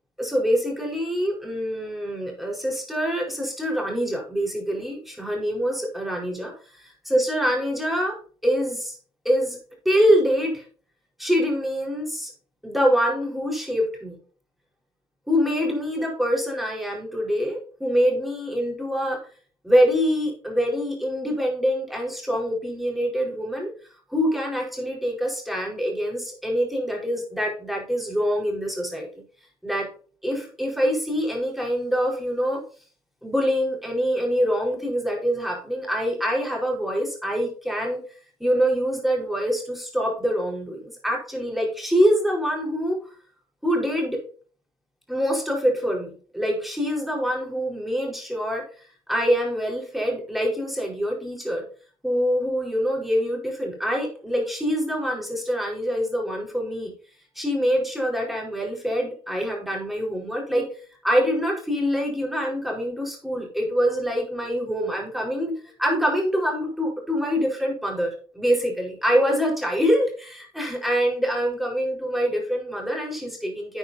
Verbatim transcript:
So basically, mm, uh, sister sister Ranija. Basically, sh- her name was Ranija. Sister Ranija is is till date, she remains the one who shaped me, who made me the person I am today, who made me into a very, very independent and strong, opinionated woman who can actually take a stand against anything that is that that is wrong in the society. That if if I see any kind of, you know, bullying, any any wrong things that is happening, i i have a voice. I can, you know, use that voice to stop the wrongdoings. Actually, like, she is the one who who did most of it for me. Like, she is the one who made sure I am well fed. Like you said, your teacher who who you know, gave you tiffin. I like, she is the one. Sister Anija is the one for me. She made sure that I am well fed, I have done my homework. Like, I did not feel like, you know, I'm coming to school. It was like my home. i'm coming I'm coming to um, to, to my different mother. Basically, I was a child and I'm coming to my different mother, and she's taking care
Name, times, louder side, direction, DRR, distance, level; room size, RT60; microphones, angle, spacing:
voice 1, 0.2-9.0 9.2-9.6 9.8-10.6 11.2-12.3 12.6-14.2 15.3-19.2 19.6-23.7 24.1-29.1 29.6-29.9 30.2-32.6 33.2-38.0 38.4-43.0 43.6-44.2 45.1-48.7 49.1-51.6 52.0-56.9 57.3-60.7 61.0-73.8, equal, ahead, -2 dB, 4.8 m, -25 dB
9.8 x 9.6 x 2.9 m, 0.42 s
hypercardioid pair, 55°, 12 cm